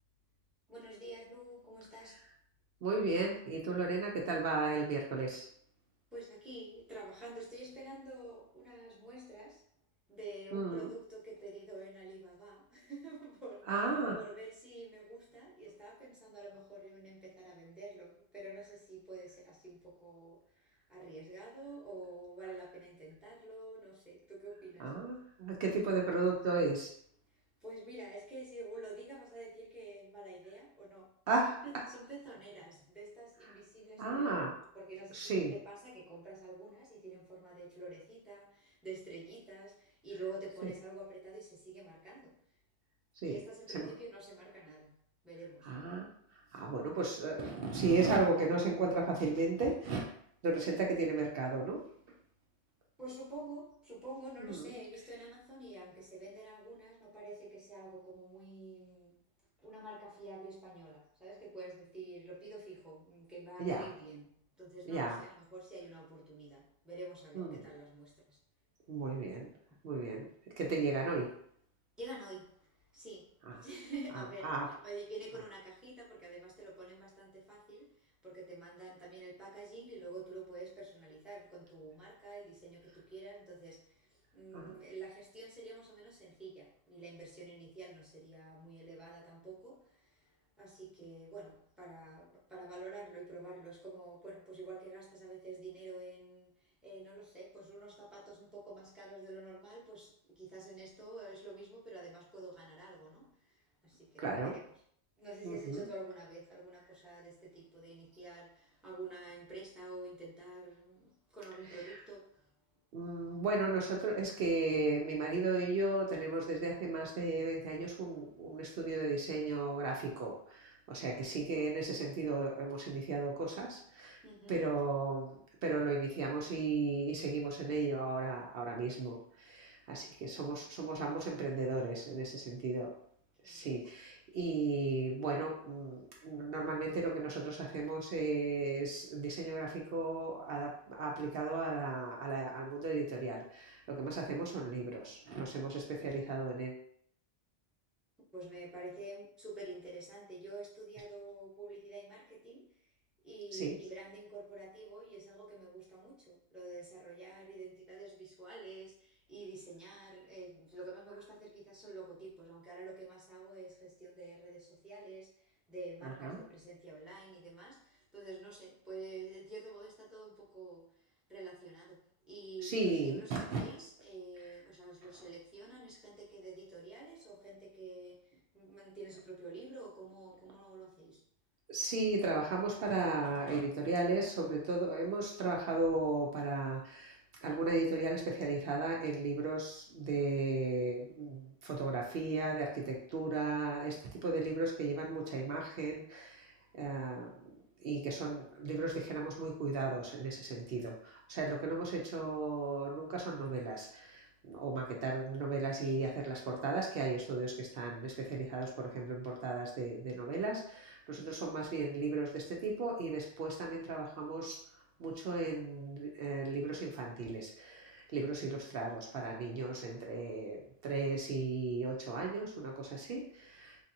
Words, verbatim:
Buenos días, Lu, ¿cómo estás? Muy bien. ¿Y tú, Lorena, qué tal va el miércoles? Pues aquí, trabajando, estoy esperando unas muestras de un Mm. producto que he pedido en Alibaba por, Ah, por ver si me gusta y estaba pensando a lo mejor en empezar a venderlo, pero no sé si puede ser así un poco arriesgado o vale la pena intentarlo, no sé, ¿tú qué opinas? ah. ¿Qué tipo de producto es? Pues mira, es que según lo diga vas a decir que es mala idea o no. Ah, Son pezoneras, de estas invisibles que, ah, porque no sé si te sí, pasa que compras algunas y tienen forma de florecita, de estrellitas, y luego te pones sí, algo apretado y se sigue marcando. Y sí. estas en se- principio no se marca nada. Veremos. Ah, ah, bueno, pues eh, si es algo que no se encuentra fácilmente, representa que tiene mercado, ¿no? Pues supongo, supongo, no lo Mm. sé. He visto en Amazon y aunque se venden algunas, no parece que sea algo como muy... una marca fiable española. ¿Sabes? Que puedes decir, lo pido fijo, mm, que va a venir Ya, bien. Entonces no lo sé, a ya. lo mejor sí hay una oportunidad. Veremos a ver qué Mm. tal las muestras. Muy bien, muy bien. ¿Qué te llegan hoy? Llegan hoy, sí. Ah, A ah, ver, ah, oye, viene con ah. una cajita porque además te lo ponen bastante fácil porque te mandan también el packaging y luego tú lo puedes personalizar con tu marca, el diseño que tú quieras. Entonces, Ah. mm, la gestión sería más o menos sencilla y la inversión inicial no sería muy elevada tampoco. Así que, bueno, para, para valorarlo y probarlo es como, bueno, pues igual que gastas a veces dinero en, eh, no lo sé, pues unos zapatos un poco más caros de lo normal, pues quizás en esto es lo mismo, pero además puedo ganar algo, ¿no? Así que Claro. veremos. No sé si has hecho tú Ujú. alguna vez alguna cosa de este tipo, de iniciar alguna empresa o intentar con algún producto. Mm, Bueno, nosotros es que mi marido y yo tenemos desde hace más de veinte años un, un estudio de diseño gráfico. O sea que sí que en ese sentido hemos iniciado cosas, Ujú. pero, pero lo iniciamos y, y seguimos en ello ahora, ahora mismo. Así que somos, somos ambos emprendedores en ese sentido. Sí. Y bueno, mm, normalmente lo que nosotros hacemos es diseño gráfico adap- aplicado a la- a la- al mundo editorial. Lo que más hacemos son libros. Nos hemos especializado en él. Pues me parece súper interesante. Yo he estudiado publicidad y marketing y, y Sí, branding corporativo y es algo que me gusta mucho, lo de desarrollar identidades visuales y diseñar. Eh, lo que más me gusta hacer quizás son logotipos, aunque ahora lo que más hago es gestión de redes sociales, de marcas de ajá. presencia online y demás. Entonces, no sé, pues en cierto modo está todo un poco relacionado. Y los Sí, libros que hacéis, eh, o sea, ¿os los seleccionan? ¿Es gente que de editoriales o gente que mantiene su propio libro o cómo, cómo lo hacéis? Sí, trabajamos para editoriales, sobre todo hemos trabajado para alguna editorial especializada en libros de mm, fotografía, de arquitectura, este tipo de libros que llevan mucha imagen eh, y que son libros, dijéramos, muy cuidados en ese sentido. O sea, lo que no hemos hecho nunca son novelas o maquetar novelas y hacer las portadas, que hay estudios que están especializados, por ejemplo, en portadas de, de novelas. Nosotros son más bien libros de este tipo y después también trabajamos mucho en, en libros infantiles, libros ilustrados para niños entre tres y ocho años, una cosa así.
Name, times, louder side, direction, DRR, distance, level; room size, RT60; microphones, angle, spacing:
voice 1, 0.7-2.3 6.1-9.6 10.1-24.9 27.6-34.5 34.7-42.4 43.2-45.0 45.2-45.7 53.0-59.2 59.6-68.4 69.7-69.8 72.0-104.7 105.2-112.5 124.2-124.6 133.4-133.9 146.0-146.2 148.3-152.9 153.2-181.2 205.8-206.0, right 2 dB, ahead, -7 dB, 0.8 m, -49 dB
voice 2, 2.8-5.5 10.5-10.9 13.7-14.2 24.8-26.9 31.3-31.5 34.0-34.5 35.1-35.5 43.2-43.4 43.7-43.9 45.7-46.1 46.5-50.1 50.4-51.8 54.4-54.7 63.6-63.8 64.9-65.2 67.3-67.6 68.9-69.5 69.8-70.3 70.6-71.3 73.5-73.6 74.1-74.6 84.5-84.7 104.2-104.5 105.4-105.8 112.9-124.2 124.5-132.9 133.4-146.8 153.5-153.7 166.2-166.4 172.6-173.6 181.7-214.6 215.0-223.8, right 3 dB, 70° right, 0 dB, 0.7 m, -35 dB
3.2 x 2.7 x 2.6 m, 0.65 s
omnidirectional pair, 1.1 m